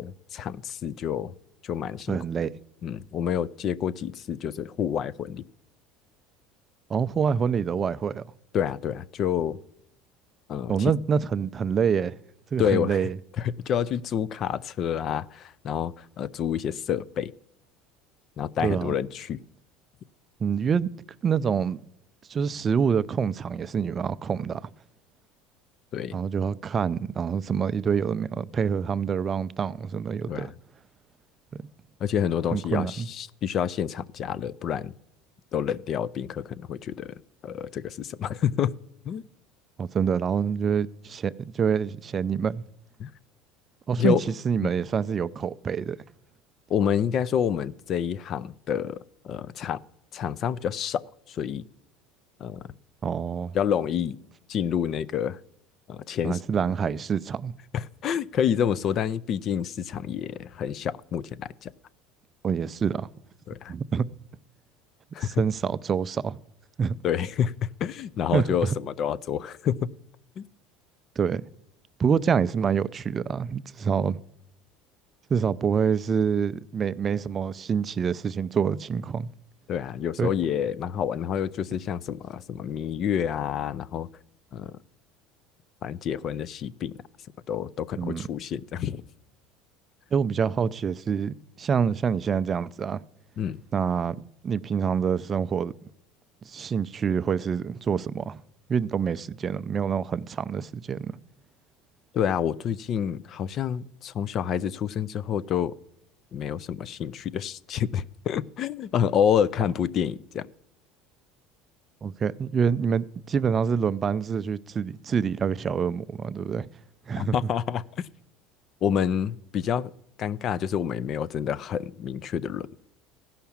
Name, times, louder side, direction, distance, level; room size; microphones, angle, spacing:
voice 1, 0.0-1.3 1.6-2.2 2.8-5.4 8.5-9.6 10.5-10.9 12.6-13.0 13.4-17.3 18.4-19.4 25.9-26.2 30.3-30.5 32.0-34.9 35.5-38.7 39.1-39.2 43.0-43.1 44.0-44.2 44.6-44.7 46.7-49.8 50.1-51.6 52.4-52.7 53.5-54.2 54.5-55.4 55.9-56.4 57.7-61.7 63.5-63.7 65.1-65.4 67.0-69.8 70.4-70.5 79.7-84.1 84.5-84.7 85.8-87.0 87.5-89.0 93.4-93.6 102.1-105.7 106.3-110.5 117.2-117.8 118.8-119.9 120.2-122.8, left 8 dB, 45° left, 0.4 m, -28 dB
voice 2, 2.1-2.5 6.9-8.2 10.7-12.2 12.5-13.1 18.6-18.9 20.4-20.9 21.2-21.8 22.3-24.7 26.1-30.5 32.5-33.1 39.8-42.6 43.9-44.2 44.4-46.0 53.0-53.6 56.2-57.5 62.4-63.1 63.7-64.0 65.2-66.4 66.8-67.0 68.3-68.8 71.2-71.4 72.0-74.2 75.3-79.3 80.2-80.3 88.0-88.3 90.1-93.0 93.7-95.7 96.5-98.4 98.7-101.1 112.0-116.7 117.1-117.3, right 6 dB, 30° right, 0.4 m, -26 dB
15.0 x 5.8 x 7.1 m
supercardioid pair, 115°, 0 cm